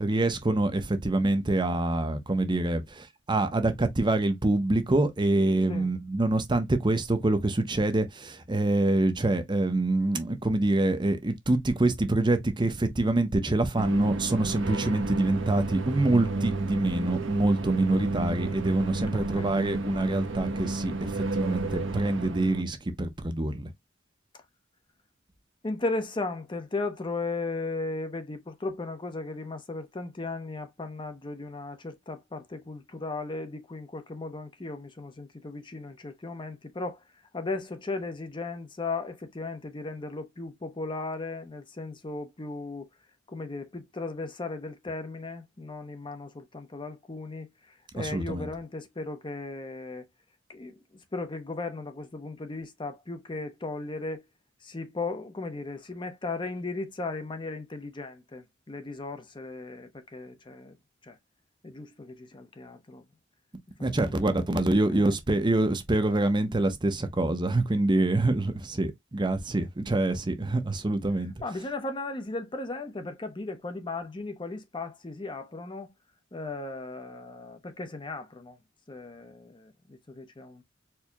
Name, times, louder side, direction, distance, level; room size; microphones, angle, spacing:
voice 1, 0.0-23.7 48.0-48.5 63.8-71.3, right 2 dB, 25° right, 0.6 m, -26 dB
sound 1, 13.8-22.6, right 2 dB, 75° right, 0.8 m, -31 dB
voice 2, 19.1-19.6 25.6-42.9 43.3-50.1 50.5-54.2 54.6-60.8 61.0-61.2 61.6-63.0 64.0-64.4 65.0-65.2 71.4-75.9 76.3-78.6 78.9-80.6, left 3 dB, 25° left, 0.7 m, -36 dB
4.4 x 2.7 x 2.3 m
head